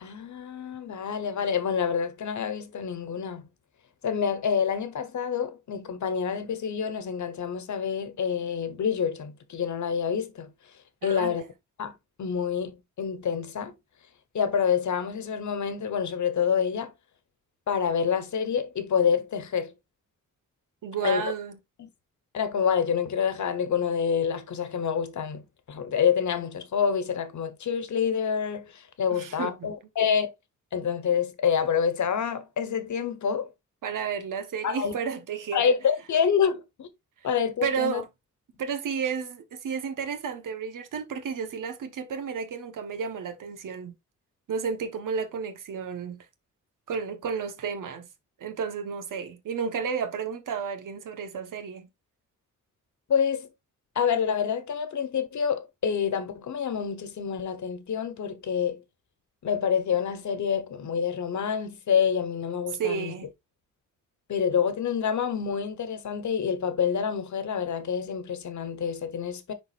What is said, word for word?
Ah, vale, vale. Bueno, la verdad es que no había visto ninguna. O sea, me ac- eh, el año pasado mi compañera de piso y yo nos enganchamos a ver eh, Bridgerton, porque yo no la había visto. Y la Ah, verdad, está muy intensa. Y aprovechábamos esos momentos, bueno, sobre todo ella, para ver la serie y poder tejer. Entonces, guau. era como, vale, yo no quiero dejar ninguna de las cosas que me gustan. Por ejemplo, ella tenía muchos hobbies, era como cheerleader, le gustaba correr. Entonces, eh, aprovechaba ese tiempo Para ver la serie y para ir, para para tejer. ir tejiendo, para ir tejiendo. Pero, pero sí es, sí es interesante Bridgerton porque yo sí la escuché, pero mira que nunca me llamó la atención. No sentí como la conexión con, con los temas. Entonces no sé. Y nunca le había preguntado a alguien sobre esa serie. Pues, a ver, la verdad es que al principio eh, tampoco me llamó muchísimo la atención porque me pareció una serie como muy de romance y a mí no me gustan los. Sí, Pero luego tiene un drama muy interesante y el papel de la mujer, la verdad que es impresionante. O sea, tienes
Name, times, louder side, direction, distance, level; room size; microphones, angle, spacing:
voice 1, 0.0-3.5 4.0-10.5 11.0-11.4 11.8-13.7 14.3-16.9 17.7-19.7 21.0-21.2 21.8-21.9 22.3-30.3 30.7-33.5 34.6-35.0 35.5-36.9 37.2-38.0 53.1-53.5 53.9-58.8 59.4-63.1 64.3-69.5, left 7 dB, 65° left, 1.1 m, -27 dB
voice 2, 11.0-11.4 20.8-21.6 29.1-29.7 33.8-35.6 37.6-38.1 38.6-43.9 44.5-46.2 46.9-48.1 48.4-51.9 62.8-63.3, right 6 dB, 80° right, 1.2 m, -32 dB
10.0 x 3.9 x 2.5 m
wide cardioid pair, 140°, 32 cm